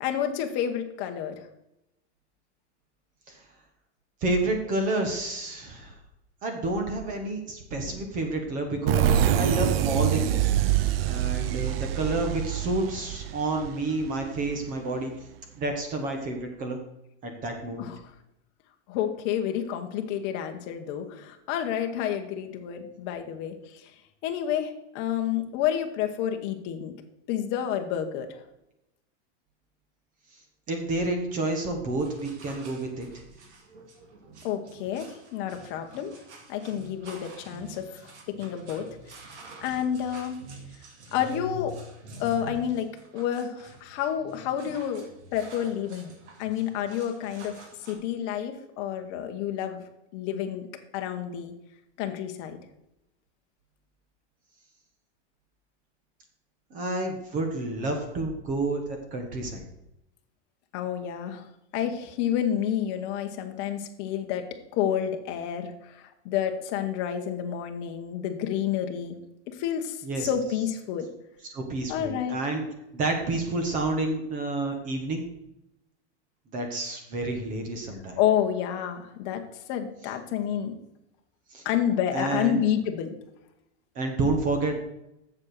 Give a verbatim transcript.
And what's your favorite color? Favorite colors? I don't have any specific favorite color because I love all the colors. And uh, the color which suits on me, my face, my body, that's the my favorite color at that moment. Okay, very complicated answer though. All right, I agree to it, by the way. Anyway, um, what do you prefer eating? Pizza or burger? If there is choice of both, we can go with it. Okay, not a problem. I can give you the chance of picking up both. And uh, are you? Uh, I mean, like, wha- how how do you prefer living? I mean, are you a kind of city life or uh, you love living around the countryside? I would love to go that countryside. Oh yeah, I even me, you know, I sometimes feel that cold air, that sunrise in the morning, the greenery. It feels Yes, so yes. peaceful. So All peaceful. right. And that peaceful sound in uh, evening, that's very hilarious sometimes. Oh yeah, that's a, that's I mean unbe- uh, And unbeatable. and don't forget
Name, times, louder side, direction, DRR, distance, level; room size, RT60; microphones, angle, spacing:
voice 1, 0.0-1.5 17.8-18.0 18.9-23.9 24.2-26.9 27.3-28.4 34.4-36.1 36.5-39.2 39.6-40.4 41.1-41.7 42.2-42.9 43.1-45.0 45.3-46.1 46.4-49.8 50.1-50.7 50.9-51.5 52.0-52.6 60.7-61.5 61.7-64.5 64.7-69.2 69.5-71.1 71.9-72.4 78.2-80.8 81.6-83.1, left 9 dB, 30° left, 5 dB, 1.1 m, -29 dB
voice 2, 4.2-5.9 6.4-10.5 10.8-15.1 15.6-16.8 17.2-17.9 30.7-33.1 56.7-59.6 70.0-70.3 71.5-72.7 72.9-75.2 76.5-78.2 81.5-81.6 82.1-82.7 83.9-84.8, right 2 dB, 25° right, 4 dB, 1.3 m, -29 dB
sound 1, 8.9-14.4, right 11 dB, 55° right, 0.6 m, -25 dB
sound 2, 32.0-47.9, equal, 75° right, 2.4 m, -46 dB
7.5 x 7.4 x 6.5 m, 0.85 s
supercardioid pair, 170°, 35 cm